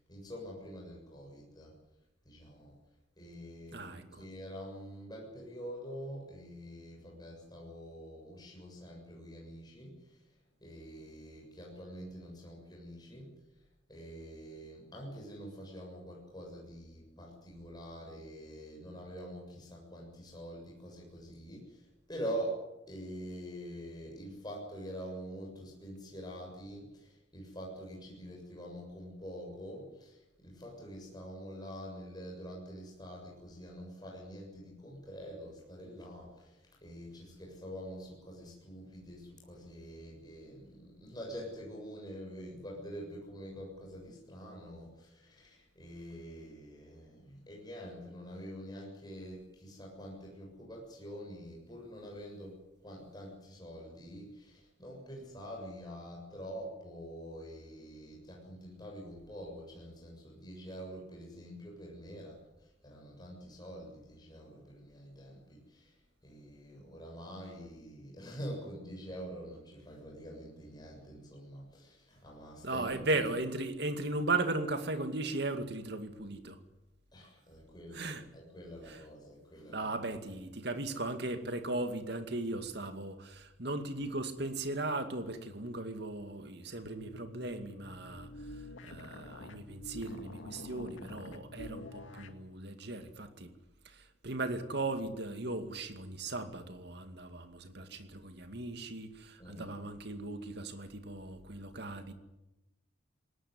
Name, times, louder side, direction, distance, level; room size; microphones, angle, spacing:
voice 1, 0.1-1.7 2.3-2.8 3.2-13.3 13.9-65.9 66.2-73.2 77.1-79.9 99.4-99.8, equal, 20° left, 7.2 m, -46 dB
voice 2, 3.7-4.2 72.6-76.6 77.9-78.2 78.9-79.0 79.7-93.5 93.8-102.1, right 2 dB, 60° right, 2.4 m, -37 dB
sound 1, 86.7-92.4, left 2 dB, 80° left, 2.2 m, -48 dB
20.5 x 18.5 x 9.8 m
head